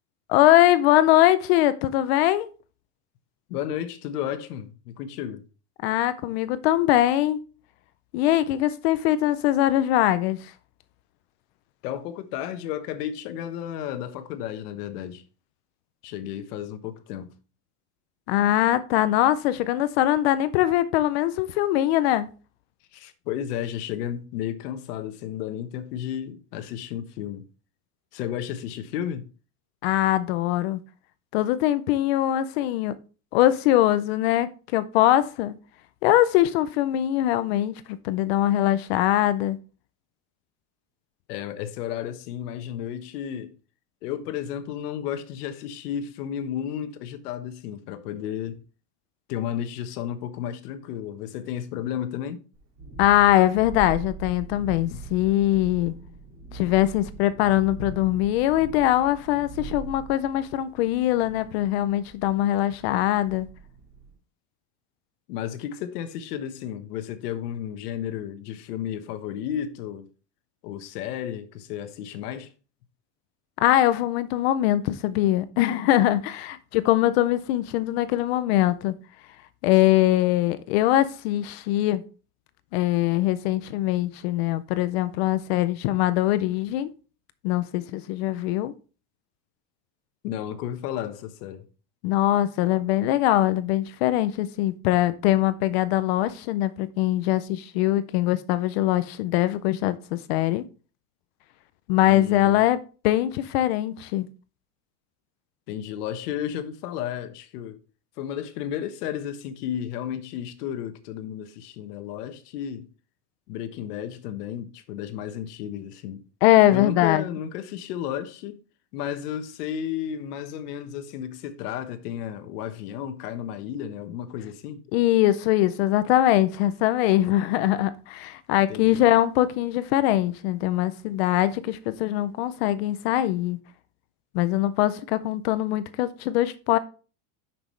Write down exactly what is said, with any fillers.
Oi, boa noite, tudo bem? Boa noite, tudo ótimo. E contigo? Ah, comigo também. E aí, o que que você tem feito nessas horas vagas? Tá um pouco tarde, eu acabei de chegar da, da faculdade, na verdade. Cheguei faz um pouco tempo. Ah, tá. Nossa, chegando essa hora não dá nem pra ver pelo menos um filminho, né? Pois é, já chega meio cansado, assim, não dá nem tempo de assistir um filme. Você gosta de assistir filme? Ah, adoro. Todo tempinho, assim, ocioso, né? Que eu possa. Eu assisto um filminho realmente pra poder dar uma relaxada. É, esse horário, assim, mais de noite, eu, por exemplo, não gosto de assistir filme muito agitado, assim, para poder ter uma noite de sono um pouco mais tranquila. Você tem esse problema também? Ah, é verdade, eu tenho também. Se tivessem se preparando para dormir, o ideal é fa- assistir alguma coisa mais tranquila, né, para realmente dar uma relaxada. Mas o que que você tem assistido assim? Você tem algum gênero de filme favorito ou série que você assiste mais? Ah, eu vou muito no momento, sabia? De como eu tô me sentindo naquele momento. É, eu assisti é, recentemente, né, por exemplo, uma série chamada Origem. Não sei se você já viu. Não, nunca ouvi falar dessa série. Nossa, ela é bem legal, ela é bem diferente, assim, pra ter uma pegada Lost, né? Pra quem já assistiu e quem gostava de Lost deve gostar dessa série. Mas ela Hum, é bem diferente. entendi. Lost eu já ouvi falar. Acho que foi uma das primeiras séries assim que realmente estourou, que todo mundo assistiu, né? Lost e Breaking Bad também, tipo, das mais antigas, assim. É Eu nunca, verdade. nunca assisti Lost, mas eu sei mais ou menos assim do que se trata. Tem a- o avião, cai numa ilha, né? Alguma coisa assim. Isso, isso, exatamente, essa mesma. Aqui já Entendi. é um pouquinho diferente, né? Tem uma cidade que as pessoas não conseguem sair. Mas eu não posso ficar contando muito que eu te dou spoiler.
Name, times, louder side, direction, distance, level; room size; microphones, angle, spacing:
voice 1, 0.3-2.5 5.8-7.4 8.1-10.5 18.3-22.3 29.8-30.8 31.3-32.9 33.3-35.6 36.0-37.7 38.0-39.6 53.0-55.9 56.5-63.5 73.6-78.9 79.6-82.0 82.7-86.9 87.4-88.7 92.0-100.6 101.9-102.8 103.0-104.3 116.4-117.2 124.9-133.6 134.3-136.8, left 14 dB, 45° left, 0.4 m, -22 dB
voice 2, 3.5-5.4 11.8-15.2 16.0-17.3 22.9-27.5 28.1-29.3 41.3-43.5 44.0-48.6 49.3-52.4 54.9-55.0 65.3-70.1 70.6-72.5 90.2-91.7 102.1-102.6 105.7-107.8 108.2-112.9 113.5-116.2 116.7-118.6 118.9-124.8 128.7-129.0, left 10 dB, 75° left, 1.2 m, -33 dB
Thunderstorm, 52.5-64.1, right 3 dB, 30° right, 2.7 m, -41 dB
8.9 x 6.0 x 3.1 m
cardioid pair, 175°, 47 cm